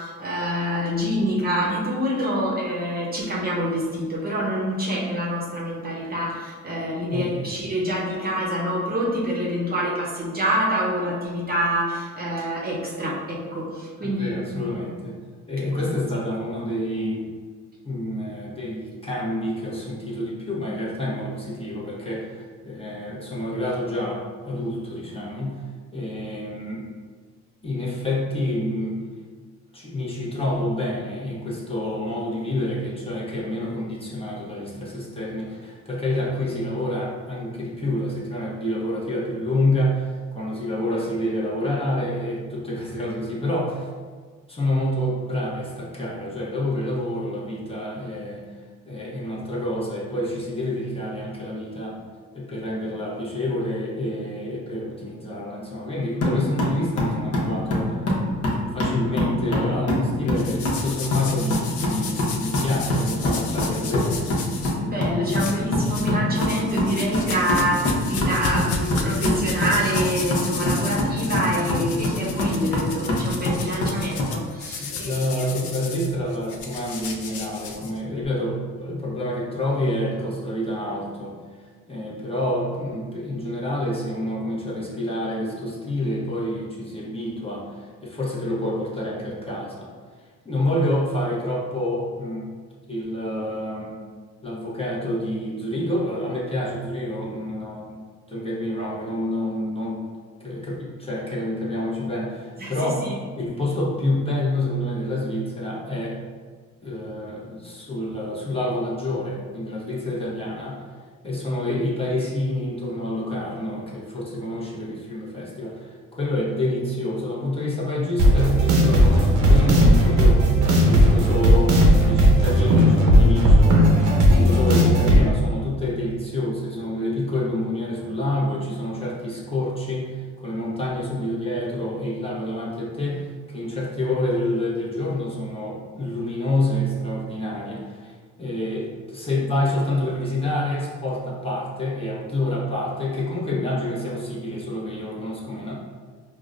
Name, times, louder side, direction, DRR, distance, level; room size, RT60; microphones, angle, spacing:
voice 1, 0.0-14.9 15.7-15.9 64.8-75.5 102.6-102.7 103.0-103.2 124.3-124.6, equal, 30° right, -3 dB, 0.7 m, -26 dB
voice 2, 7.1-7.5 14.0-15.1 15.5-17.3 17.8-25.6 25.9-26.9 27.6-29.0 29.7-43.9 44.5-48.4 48.9-52.0 52.3-58.0 58.7-64.4 65.2-65.3 71.6-71.8 74.8-81.3 81.9-89.9 90.4-92.4 92.9-94.0 94.4-98.0 98.3-100.0 100.4-103.0 103.4-106.2 106.8-110.8 111.2-120.4 120.8-123.7 124.2-145.7, left 1 dB, 20° left, -5 dB, 0.8 m, -28 dB
sound 1, 56.2-74.4, left 1 dB, 55° left, 0.9 m, -25 dB
sound 2, 60.4-64.7 65.3-66.1 66.3-78.2, left 4 dB, 70° left, 0.5 m, -34 dB
Frolic Loop, 118.2-125.2, equal, 75° right, 0.7 m, -16 dB
4.7 x 2.1 x 2.5 m, 1.5 s
cardioid pair, 90°, 30 cm